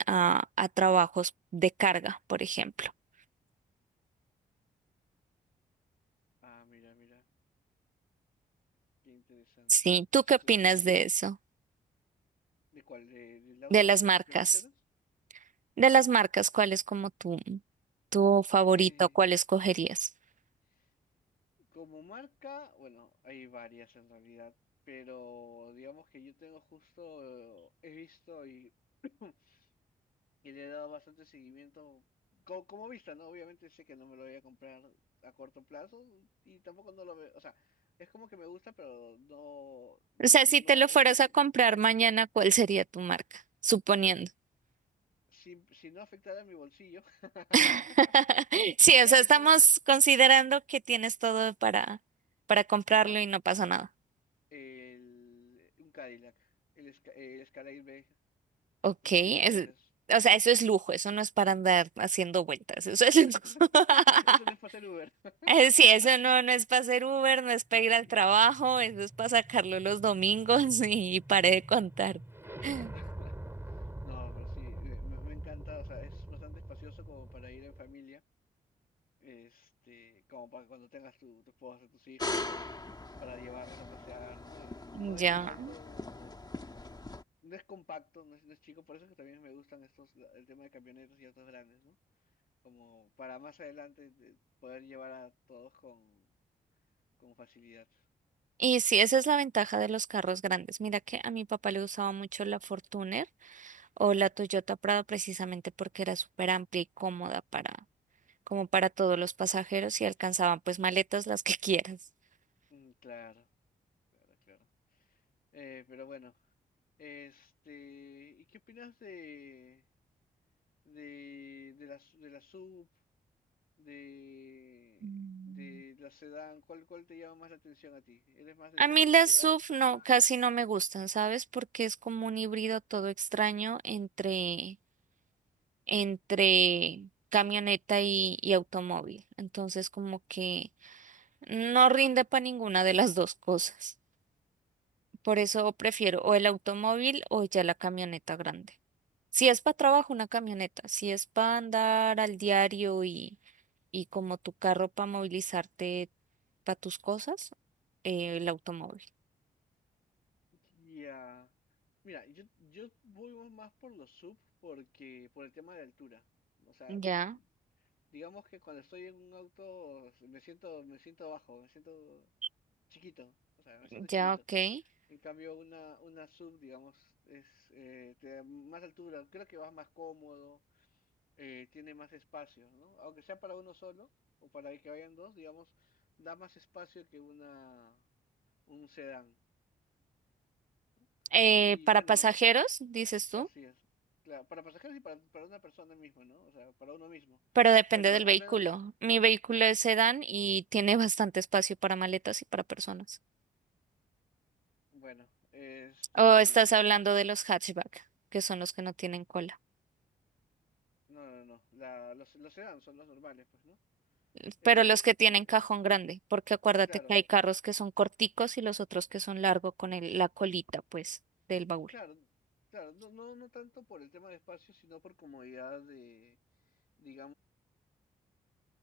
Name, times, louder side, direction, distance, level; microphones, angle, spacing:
voice 1, 0.0-2.9 9.7-11.4 13.7-14.6 15.8-17.6 18.1-20.1 40.2-44.3 47.5-52.0 52.5-53.9 58.8-59.7 60.1-63.4 63.7-64.4 65.5-72.2 72.6-72.9 85.0-85.7 98.6-107.8 108.5-112.0 125.0-125.7 128.8-134.7 135.9-141.0 141.5-143.9 145.2-148.6 149.3-153.3 153.9-156.1 156.7-157.5 158.0-158.9 166.9-167.3 173.9-174.8 191.3-193.5 197.6-203.2 206.2-208.0 208.3-209.6 214.4-221.2 221.5-221.9, right 7 dB, 50° right, 0.6 m, -27 dB
voice 2, 6.4-7.2 9.0-9.8 10.3-10.8 12.7-13.9 14.3-14.7 18.7-19.2 21.7-24.5 24.9-28.7 29.0-29.7 30.4-32.0 32.5-35.0 35.2-41.2 45.3-47.8 48.9-49.6 52.9-53.2 54.5-56.5 56.8-58.2 59.0-59.7 63.4-63.6 64.1-65.7 67.3-67.4 68.0-68.2 72.9-73.4 73.6-78.2 79.2-82.7 83.2-86.4 87.4-92.0 92.6-96.3 97.2-98.0 112.7-113.5 114.3-114.6 115.1-115.2 115.5-116.3 117.0-119.8 120.8-122.9 123.8-125.1 125.5-129.5 129.9-130.1 160.6-161.5 162.0-166.2 166.6-167.0 167.3-167.5 168.1-172.3 172.9-174.4 175.1-180.9 181.4-184.1 184.4-188.0 188.7-189.4 191.7-192.5 193.3-193.8 194.2-197.4 197.9-198.7 204.9-206.7 211.1-213.8 214.6-214.9 215.3-215.4 216.9-217.1 221.9-222.3 222.7-226.4 227.0-227.3, left 6 dB, 55° left, 2.8 m, -50 dB
sound 1, 67.7-77.9, right 1 dB, 15° right, 7.8 m, -44 dB
Welding Prep, 82.2-87.2, left 2 dB, 25° left, 2.0 m, -41 dB
supercardioid pair, 40°, 17 cm